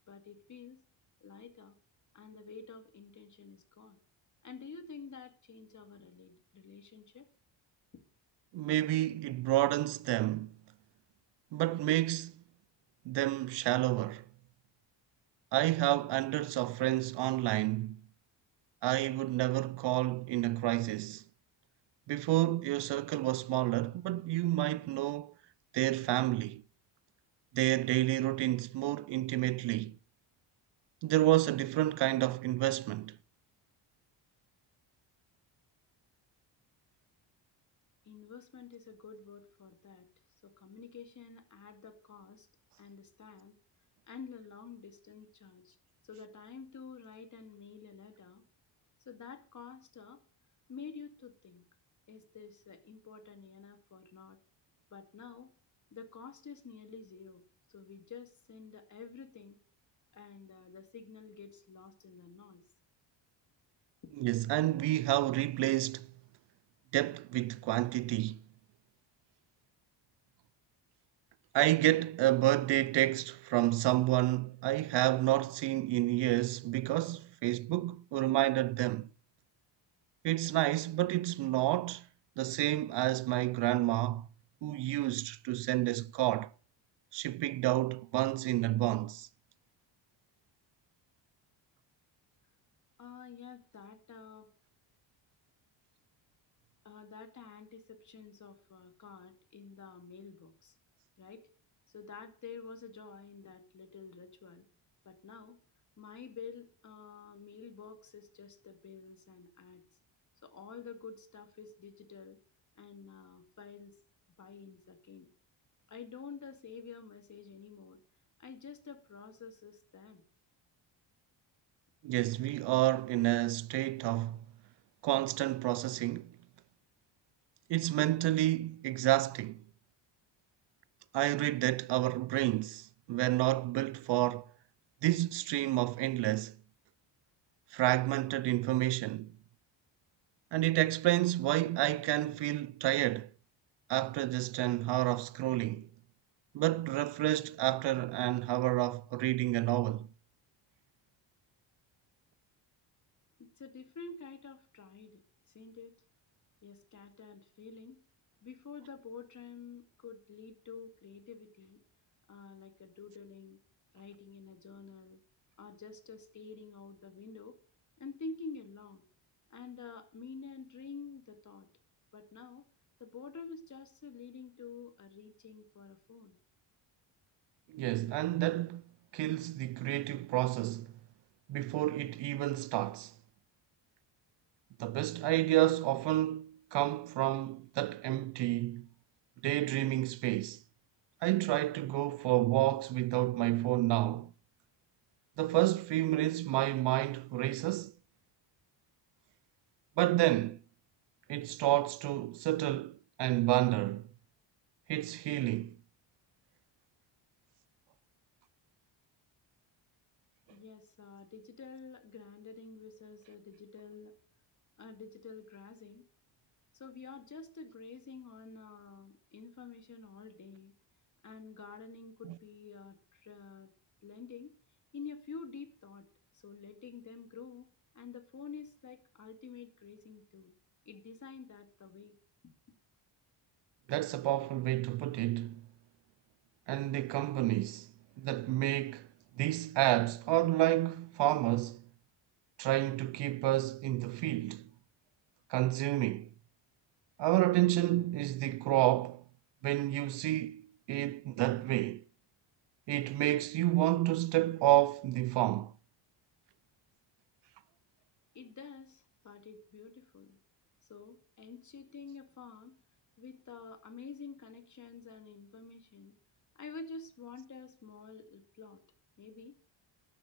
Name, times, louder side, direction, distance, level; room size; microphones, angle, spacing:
voice 1, 0.1-0.8 1.2-1.7 2.1-4.0 4.4-7.3 38.1-40.1 40.4-42.5 42.8-43.5 44.1-45.8 46.1-48.4 49.1-50.2 50.7-51.7 52.1-54.4 54.9-55.5 55.9-57.4 57.7-59.6 60.1-62.6 64.0-64.1 93.0-94.5 96.8-100.7 101.2-101.4 101.9-104.7 105.0-105.6 106.0-109.8 110.4-112.4 112.8-114.0 114.4-115.3 115.9-118.0 118.4-120.2 153.4-155.2 155.5-155.9 156.6-158.0 158.4-161.8 162.3-163.6 163.9-165.2 165.6-167.6 168.0-169.0 169.5-171.7 172.1-172.6 173.0-176.4 210.5-214.1 214.8-216.1 216.7-220.7 221.2-223.7 224.0-224.6 224.9-226.1 226.3-227.7 227.9-230.5 230.9-232.2 258.3-260.4 260.9-262.8 263.2-266.1 266.6-268.8 269.2-269.6, left 5 dB, 40° left, 2.3 m, -49 dB
voice 2, 8.5-10.6 11.5-12.3 13.1-14.2 15.5-18.0 18.8-21.2 22.1-25.3 25.7-26.6 27.5-30.0 31.0-33.2 64.2-66.1 66.9-68.4 71.5-79.1 80.2-82.1 82.4-84.3 84.6-86.5 87.1-89.3 122.0-124.4 125.0-126.3 127.7-129.6 131.1-134.5 135.0-136.6 137.7-139.3 140.5-143.3 143.9-145.9 146.5-150.1 177.7-178.8 179.1-180.9 181.5-183.1 184.8-188.9 189.4-190.6 191.2-194.3 195.4-197.9 200.0-200.6 201.3-204.1 204.9-205.8 233.9-235.6 236.7-237.9 238.2-239.1 239.4-241.8 242.6-244.7 245.5-246.3 247.2-249.2 249.6-250.6 250.9-252.0 252.9-255.7, right 16 dB, 65° right, 0.5 m, -30 dB
12.0 x 7.7 x 7.7 m
cardioid pair, 110°, 46 cm